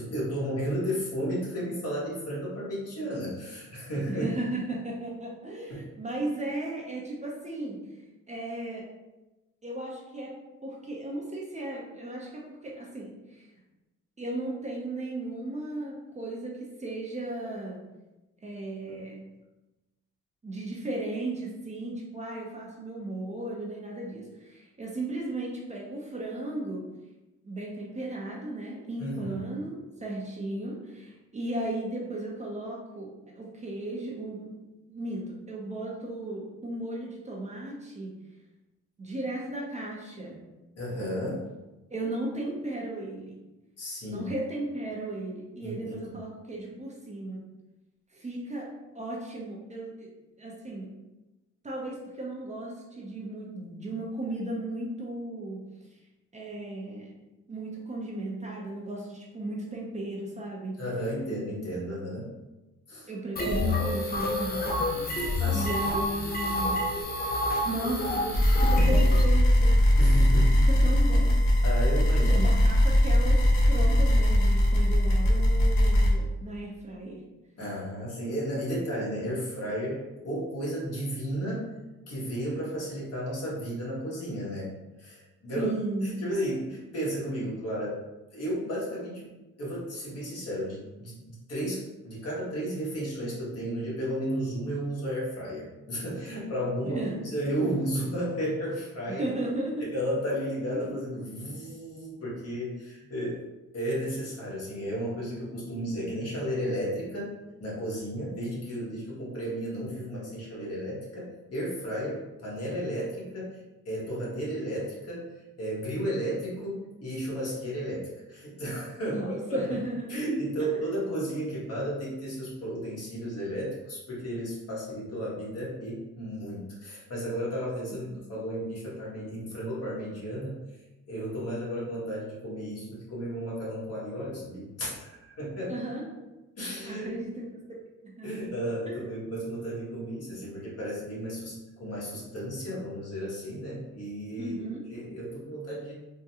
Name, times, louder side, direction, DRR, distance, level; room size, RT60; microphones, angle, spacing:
voice 1, 0.0-4.3 5.7-5.9 29.0-29.5 40.8-41.5 43.8-44.3 45.6-46.1 60.8-62.3 62.9-63.1 65.4-65.7 70.0-70.6 71.6-72.4 77.6-81.7 82.1-84.7 85.0-85.7 86.0-88.0 88.3-89.3 89.6-99.2 99.8-103.4 103.7-107.3 107.6-113.6 113.8-119.8 120.1-130.6 131.1-135.8 136.6-137.2 138.2-145.9, equal, 55° left, -5 dB, 1.4 m, -33 dB
voice 2, 4.1-7.8 8.3-8.8 9.6-10.3 10.6-13.5 14.2-17.8 18.4-19.2 20.4-26.8 27.4-34.5 34.9-38.1 39.0-40.4 41.9-43.4 44.1-47.4 48.1-48.7 48.9-50.1 50.4-50.9 51.6-55.6 56.3-57.1 57.5-60.8 63.1-65.0 65.5-66.8 67.6-69.8 70.7-71.4 72.2-77.2 85.5-86.1 96.9-97.4 99.2-99.9 100.9-101.0 119.0-120.3 120.6-120.7 128.2-128.3 135.7-136.0 136.8-137.6 138.0-138.4 138.9-139.0 144.4-144.8, right 2 dB, 25° right, -3 dB, 0.7 m, -35 dB
sound 1, 63.4-69.2, left 2 dB, 30° left, 0.7 m, -29 dB
sound 2, 68.3-76.1, left 1 dB, 90° left, 0.8 m, -21 dB
3.6 x 2.2 x 2.8 m, 1.1 s
cardioid pair, 90°, 30 cm